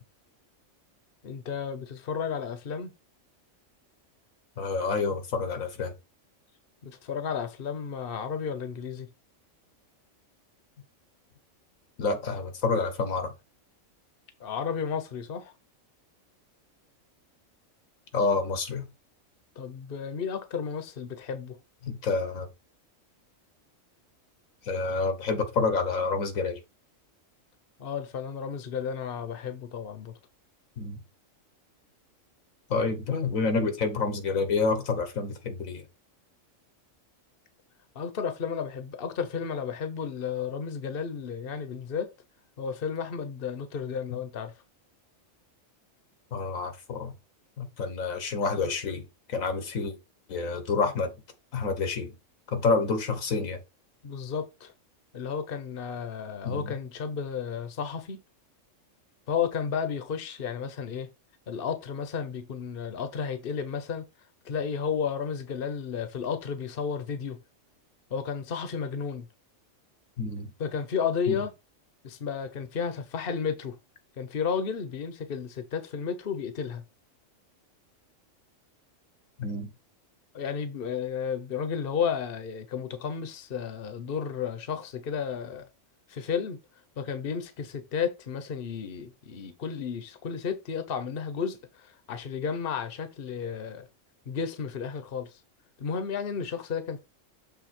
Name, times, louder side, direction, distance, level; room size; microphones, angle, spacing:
voice 1, 1.2-2.9 6.8-9.1 14.4-15.5 19.6-21.6 27.8-30.2 37.9-42.1 42.6-44.5 54.0-54.7 55.1-58.2 59.3-61.1 61.5-64.0 64.4-67.4 68.1-69.3 70.6-71.5 72.0-73.8 74.2-76.8 80.3-85.7 86.1-86.6 87.0-93.9 94.3-95.4 95.8-97.0, left 6 dB, 50° left, 1.0 m, -32 dB
voice 2, 4.6-5.9 12.0-13.3 18.1-18.9 21.8-22.5 24.6-26.6 30.8-31.0 32.7-35.8 46.3-47.1 47.6-49.0 49.3-49.9 50.3-51.1 51.5-52.1 52.5-53.6 56.4-56.7 70.2-70.5 71.3-71.4 79.4-79.7, left 4 dB, 90° left, 1.7 m, -28 dB
7.1 x 3.7 x 4.3 m
omnidirectional pair, 1.4 m